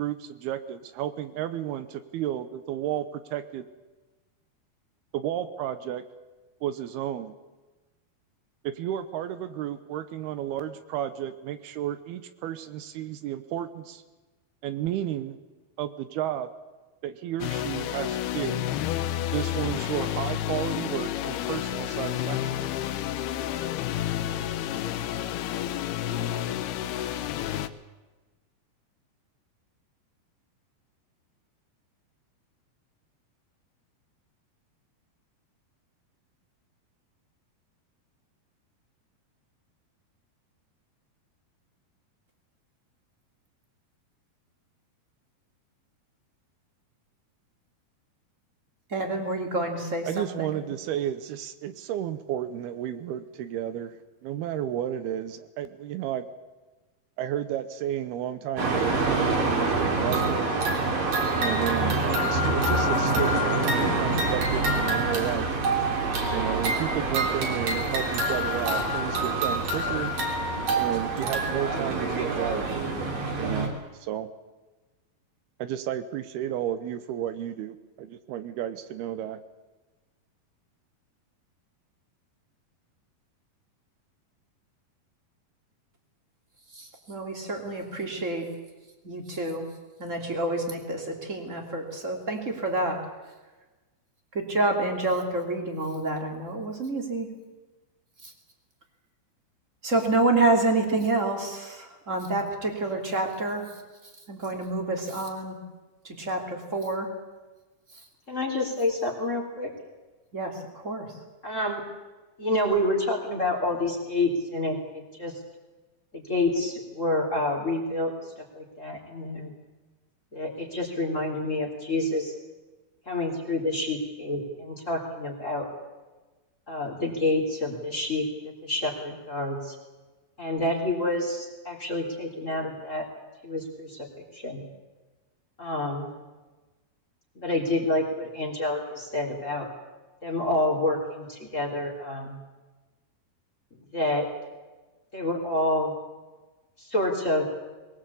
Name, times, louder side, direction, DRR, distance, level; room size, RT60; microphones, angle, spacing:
voice 1, 0.0-3.7 5.1-6.0 6.6-7.3 8.6-14.0 14.6-15.4 15.8-16.5 17.0-18.6 19.3-22.6 50.1-54.0 54.2-56.2 57.2-60.5 61.4-63.3 63.7-65.6 66.3-70.1 70.8-72.7 73.4-73.7 74.0-74.3 75.6-79.4, right 11 dB, 80° right, 11 dB, 2.9 m, -32 dB
sound 1, 17.4-27.7, left 11 dB, 80° left, 2.9 m, -30 dB
voice 2, 48.9-50.6 86.7-88.5 89.0-89.6 90.0-93.1 94.3-97.3 98.2-98.3 99.8-103.8 104.3-105.6 106.0-107.1 107.9-108.0 110.3-111.2, right 2 dB, 20° right, 2 dB, 3.0 m, -28 dB
sound 2, 58.6-73.7, right 2 dB, 60° right, 4.9 m, -26 dB
voice 3, 108.3-109.7 111.4-111.8 112.4-115.3 116.1-118.1 118.5-119.5 120.3-122.3 123.1-125.7 126.7-129.8 130.4-133.1 133.4-134.1 134.3-134.6 135.6-136.1 137.4-139.7 140.2-142.4 143.9-144.3 145.1-145.9 146.8-147.4, left 1 dB, 20° left, 1 dB, 3.4 m, -28 dB
22.0 x 19.0 x 8.5 m, 1.2 s
omnidirectional pair, 4.5 m